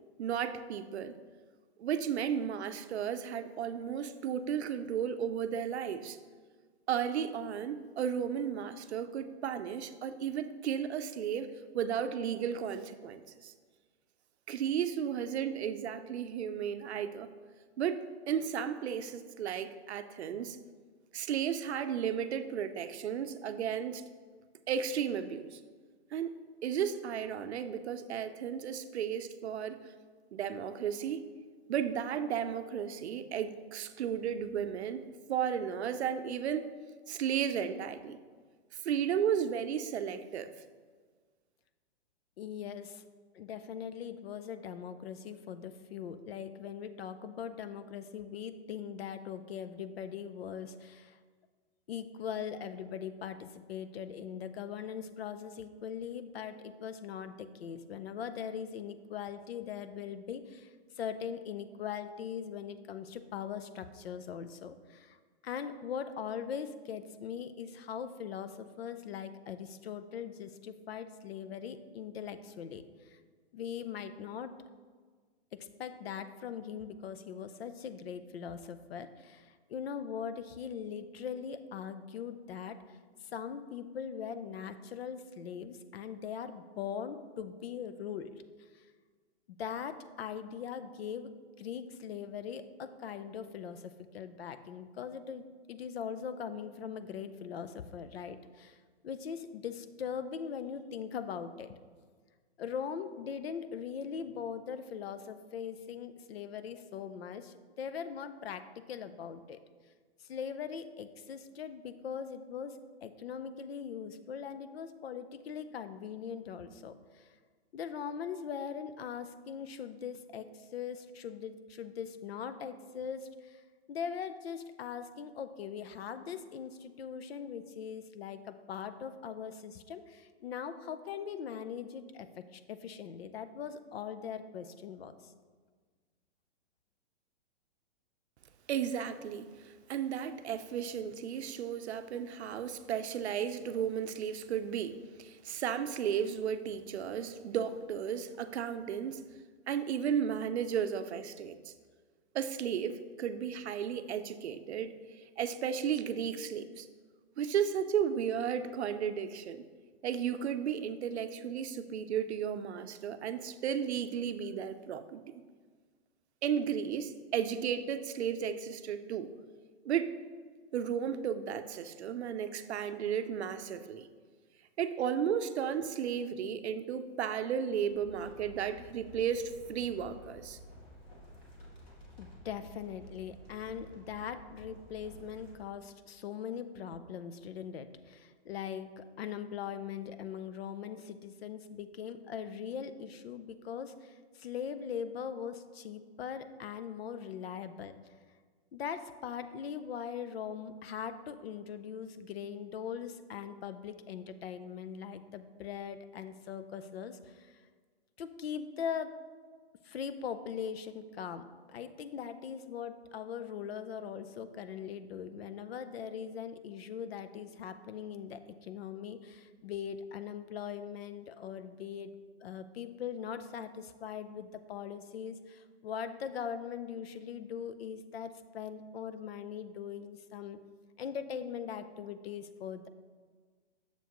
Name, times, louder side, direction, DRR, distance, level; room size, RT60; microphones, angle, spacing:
voice 1, 0.2-1.2 1.8-6.2 6.9-11.5 11.7-13.5 14.5-17.3 17.8-20.6 21.1-24.0 24.7-25.6 26.1-26.3 26.6-29.8 30.3-31.2 31.7-35.0 35.3-36.7 37.1-38.2 38.7-40.5 138.7-149.2 149.7-151.7 152.3-154.9 155.4-156.9 157.4-159.7 160.0-165.2 166.4-169.3 169.8-170.1 170.7-174.1 174.8-180.6, right 8 dB, 70° right, 10 dB, 0.6 m, -34 dB
voice 2, 42.4-43.0 43.3-51.2 51.9-73.2 73.5-74.5 75.5-83.0 83.3-88.3 88.7-88.8 89.6-98.8 99.0-101.8 102.6-109.6 110.2-117.3 117.7-123.6 123.9-135.3 182.2-197.9 198.7-207.6 208.2-209.2 209.8-222.1 222.4-230.6 231.0-232.9, left 7 dB, 60° left, 11 dB, 0.5 m, -41 dB
sound 1, 177.9-185.5, equal, 15° left, 0.9 m, -53 dB
7.1 x 6.8 x 3.0 m, 1.5 s
hypercardioid pair, 165°, 34 cm